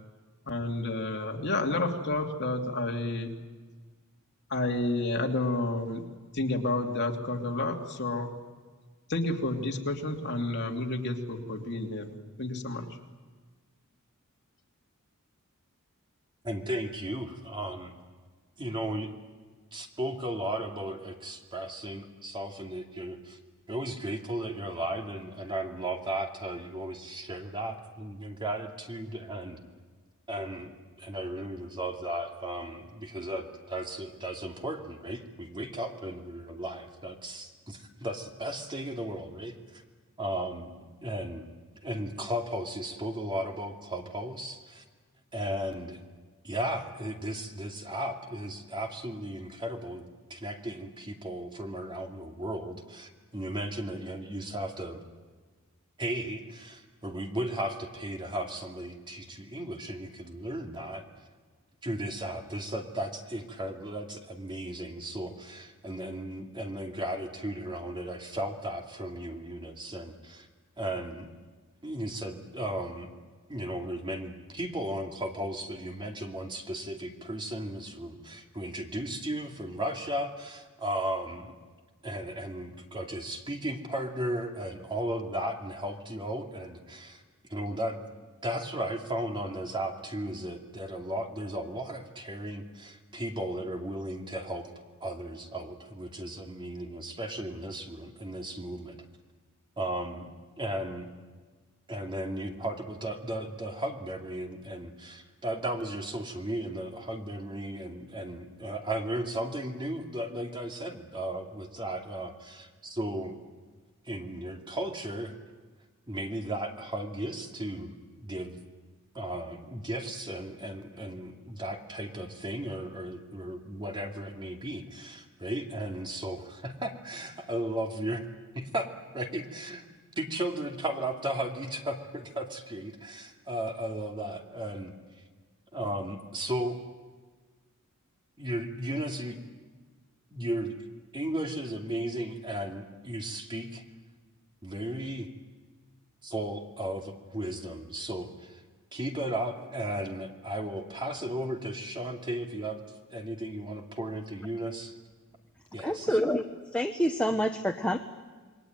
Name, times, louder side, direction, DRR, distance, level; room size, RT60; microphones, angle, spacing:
voice 1, 0.5-3.3 4.5-6.0 6.3-8.3 9.1-12.1 12.4-12.9, left 2 dB, 55° left, 2 dB, 3.0 m, -30 dB
voice 2, 16.4-17.9 18.6-19.1 19.7-23.4 23.7-29.6 30.3-30.7 31.0-39.8 40.2-40.7 41.0-41.4 41.8-44.8 45.3-46.0 46.4-55.0 56.0-61.0 61.8-70.5 70.8-71.3 71.8-73.1 73.5-81.5 82.0-87.2 87.5-88.1 88.4-94.7 95.0-99.0 99.8-100.3 100.6-101.1 101.9-113.4 114.0-115.4 116.1-117.9 118.2-118.6 119.1-128.3 128.5-128.9 129.1-129.8 130.2-134.9 135.7-136.8 138.4-139.4 140.3-140.8 141.1-143.8 144.6-145.3 146.2-148.6 148.9-152.8 153.1-154.9 155.7-156.2, right 1 dB, 20° right, 3 dB, 2.7 m, -35 dB
voice 3, 155.8-156.5 156.7-158.0, equal, 5° left, 5 dB, 1.1 m, -27 dB
28.0 x 22.5 x 9.2 m, 1.4 s
head